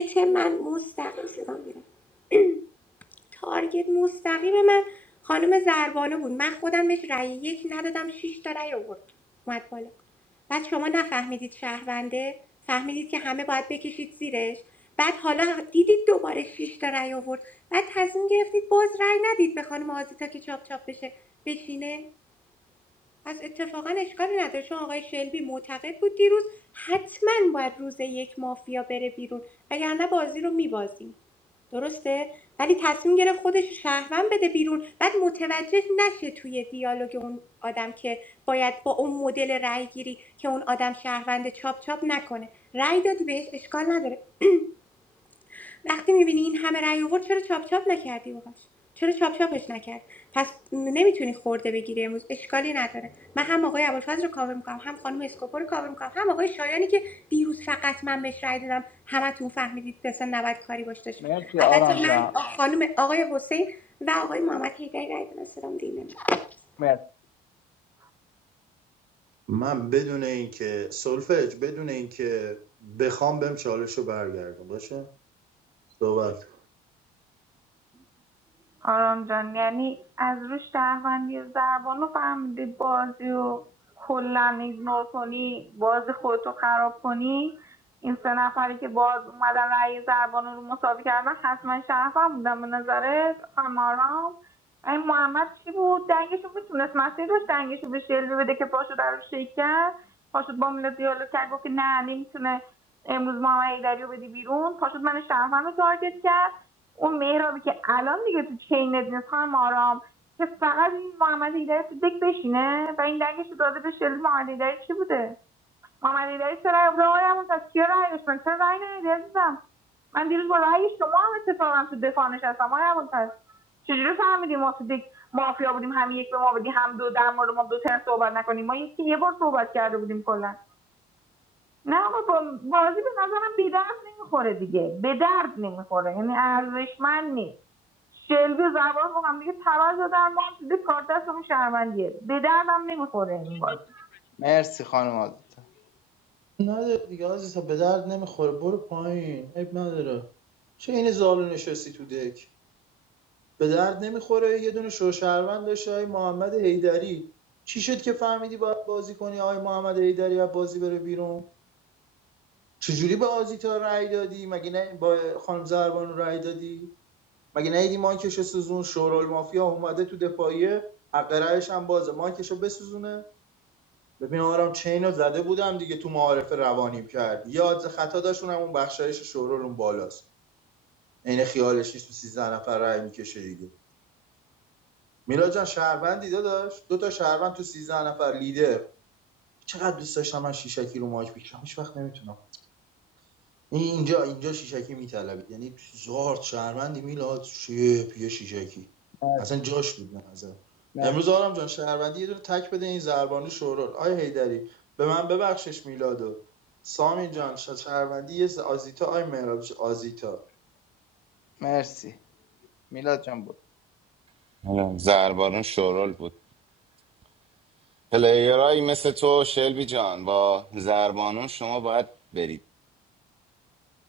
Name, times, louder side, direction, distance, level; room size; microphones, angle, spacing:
voice 1, 0.0-1.7 2.3-2.6 3.3-8.9 9.5-9.9 10.5-12.3 12.7-14.6 15.0-17.4 17.7-21.1 21.5-22.1 23.2-26.5 26.7-29.4 29.7-31.1 31.7-32.3 32.6-42.5 42.7-44.7 45.5-48.4 49.0-61.3 61.6-66.4, left 1 dB, 10° left, 3.3 m, -26 dB
voice 2, 61.2-62.3 66.8-67.0 144.4-145.3 199.2-199.4 200.9-201.1 211.6-212.1 212.9-213.5, left 14 dB, 65° left, 1.0 m, -24 dB
voice 3, 69.5-75.1 76.0-76.4 146.6-150.2 150.8-152.4 153.6-157.2 157.7-161.5 162.8-166.9 167.5-170.8 171.1-173.2 174.2-180.2 181.2-183.7 185.3-188.8 189.7-192.3 193.7-198.8 199.4-200.5 201.0-204.6 205.0-206.3 206.8-210.4, right 8 dB, 60° right, 3.5 m, -27 dB
voice 4, 78.8-83.6 84.0-87.5 88.0-94.3 94.8-99.9 100.3-102.6 103.0-106.5 107.0-110.0 110.4-115.3 116.0-119.6 120.1-123.3 123.9-125.0 125.3-130.6 131.8-137.5 138.1-144.1, right 3 dB, 15° right, 2.2 m, -25 dB
voice 5, 214.6-216.3 218.1-222.1 222.3-222.6, right 7 dB, 35° right, 0.8 m, -23 dB
16.5 x 14.5 x 3.2 m
cardioid pair, 110°, 17 cm